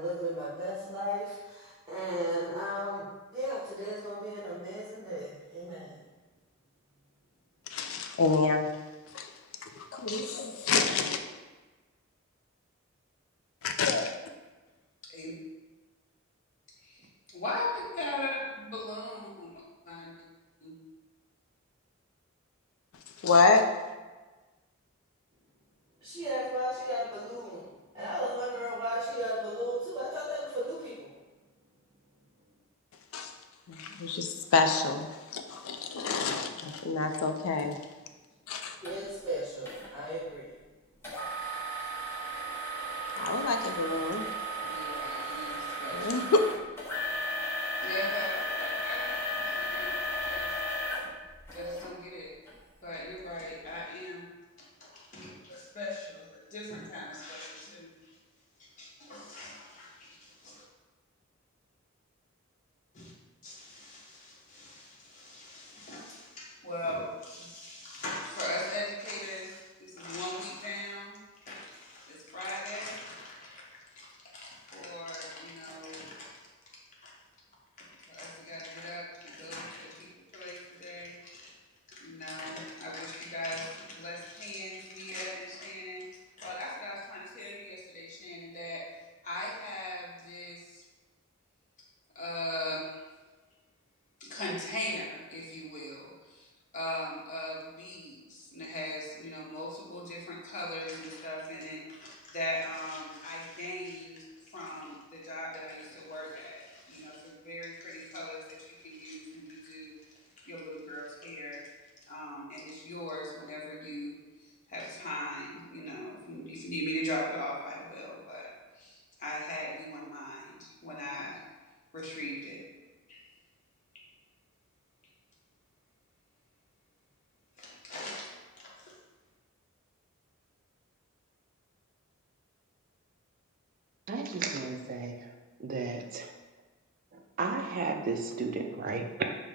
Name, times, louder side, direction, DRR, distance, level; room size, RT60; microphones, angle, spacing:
voice 1, 0.0-3.0 3.3-6.0 26.0-27.6 27.9-31.1 38.7-40.5, equal, 15° right, -10 dB, 0.9 m, -35 dB
voice 2, 7.7-8.7 9.1-9.3 9.6-11.2 13.6-14.1 23.2-23.7 33.1-33.3 33.7-37.8 38.5-38.8 43.2-44.3 45.9-46.4, left 4 dB, 80° left, 6 dB, 0.4 m, -27 dB
voice 3, 17.3-20.1 20.6-20.7 44.6-46.1 47.8-50.0 50.2-50.5 51.5-52.3 52.8-54.3 54.6-57.8 59.1-60.6 62.9-63.1 63.4-71.2 71.5-73.6 73.9-74.1 74.3-76.2 77.0-77.1 78.1-80.1 80.3-81.4 81.9-86.1 86.4-88.8 89.2-90.8 92.1-92.8 94.2-96.5 96.7-104.2 104.5-109.9 110.4-111.6 112.1-114.2 114.7-118.5 118.8-121.4 121.9-122.6 123.1-123.2 127.6-128.3 128.6-128.9, left 1 dB, 35° left, -5 dB, 0.9 m, -39 dB
sound 1, 38.8-38.9 39.7-39.9 41.0-51.9 52.5-52.6 53.2-53.3, equal, 10° left, 0.6 m, -35 dB
voice 4, 134.1-135.3 135.6-136.3 137.1-139.3, right 4 dB, 40° right, 5 dB, 0.3 m, -34 dB
4.7 x 2.0 x 3.4 m, 1.2 s
head